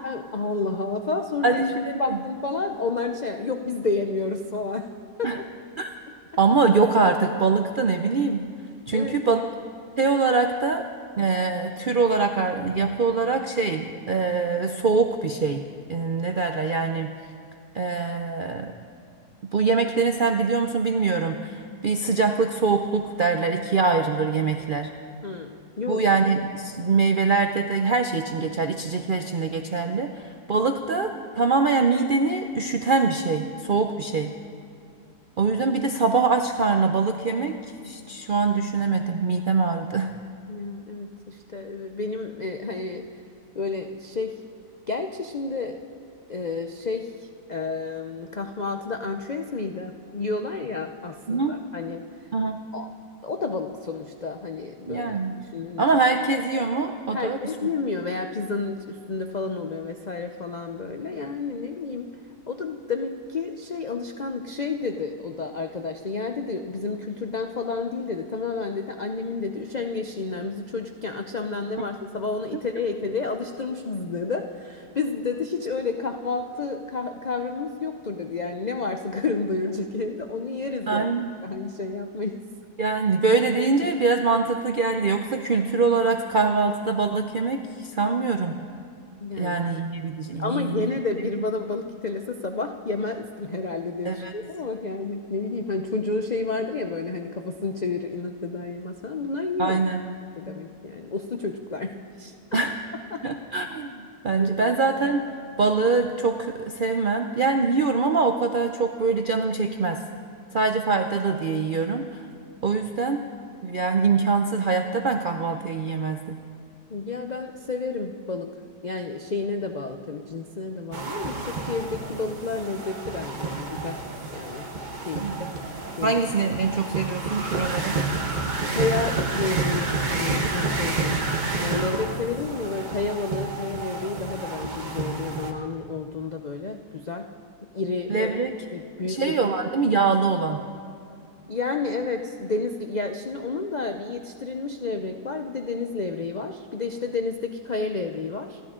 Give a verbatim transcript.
Allah Allah falan. Sonra Hadi. Eşine baktık falan. Onlar şey yok biz de yemiyoruz falan. Ama yok artık balıkta ne bileyim. Çünkü bak şey olarak da e, tür olarak yapı olarak şey e, soğuk bir şey. E, ne derler yani e, bu yemekleri sen biliyor musun bilmiyorum. Bir sıcaklık soğukluk derler ikiye ayrılır yemekler. Hı, Bu yani meyvelerde de her şey için geçerli, içecekler için de geçerli. Balık da tamamen mideni üşüten bir şey, soğuk bir şey. O yüzden bir de sabah aç karnına balık yemek şu an düşünemedim. Midem ağrıdı. Evet işte benim e, hani böyle şey gerçi şimdi e, şey e, kahvaltıda ançüez miydi? Yiyorlar ya aslında. Hı. Hani o, o da balık sonuçta hani yani. Ama herkes yiyor mu? O herkes yemiyor veya pizzanın üstünde falan oluyor vesaire falan böyle. Yani ne bileyim. O da demek ki şey alışkanlık şey dedi o da arkadaşlar. Yani dedi bizim kültürden falan değil dedi. Tamamen dedi annemin dedi üşengeçliğinden bizi çocukken akşamdan ne varsa sabah onu iteleye iteleye alıştırmışız dedi. Biz dedi hiç öyle kahvaltı kah kahvemiz yoktur dedi. Yani ne varsa karın doyuracak evde onu yeriz yani. Hani şey yapmayız. Yani böyle deyince biraz mantıklı geldi. Yoksa kültür olarak kahvaltıda balık yemek sanmıyorum. Yani, yani yiyebileceğim. Ama yine de bir bana balık itelese sabah yemezdim herhalde diye evet. Ama yani ne bileyim hani çocuğun şeyi vardır ya böyle hani kafasını çevirir inatla daha yemez falan bunlar yiyor. Aynen. Demek yani uslu çocuklar. Bence ben zaten balığı çok sevmem. Yani yiyorum ama o kadar çok böyle canım çekmez. Sadece faydalı diye yiyorum. O yüzden yani imkansız hayatta ben kahvaltıya yiyemezdim. Ya ben severim balık. Yani şeyine de bağlı tabii, cinsine de bağlı ama Türkiye'deki balıklar lezzetli bence. Güzel. Yani, hangisini en çok seviyorsun? Veya e, lezzet severim mi? Böyle kaya balığı, kaya levreği daha da belki güzel oluyor zamanı olduğunda böyle güzel. İri, levrek şey olan değil mi? Yağlı olan. Yani evet deniz ya şimdi onun da bir yetiştirilmiş levrek var bir de deniz levreği var bir de işte denizdeki kaya levreği var.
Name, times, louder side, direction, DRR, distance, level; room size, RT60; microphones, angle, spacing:
voice 1, 0.0-1.6 2.0-4.9 5.2-5.5 8.9-9.5 25.2-26.0 40.5-43.1 43.5-44.3 44.9-45.8 46.3-52.0 52.7-52.9 53.2-55.1 55.5-55.8 57.1-62.1 62.5-81.1 81.4-82.4 89.2-89.6 90.4-99.8 100.4-102.3 103.1-103.2 104.4-104.7 116.9-118.5 118.8-124.0 124.3-124.7 125.0-125.5 126.0-126.2 128.7-131.2 131.6-137.3 137.7-138.4 138.7-139.6 141.5-148.6, left 4 dB, 70° left, 5 dB, 0.4 m, -30 dB
voice 2, 1.4-2.2 5.2-5.4 5.8-5.9 6.4-8.5 8.9-9.4 10.0-10.8 11.2-15.6 15.9-17.1 17.7-18.7 19.4-24.9 25.9-34.3 35.4-37.6 37.8-40.1 51.3-51.5 52.3-52.6 54.9-55.4 55.8-57.4 72.5-72.6 80.9-81.3 82.8-88.6 89.4-90.9 94.1-94.3 99.6-100.0 102.5-102.7 103.2-105.2 105.6-110.0 110.5-112.2 112.6-113.2 113.6-116.4 125.1-125.5 126.0-128.0 138.1-138.5 139.0-140.6, right 4 dB, 65° right, 5 dB, 0.5 m, -23 dB
sound 1, 120.9-135.5, right 3 dB, 30° right, 1.2 m, -29 dB
27.5 x 12.0 x 3.7 m, 2.5 s
omnidirectional pair, 1.7 m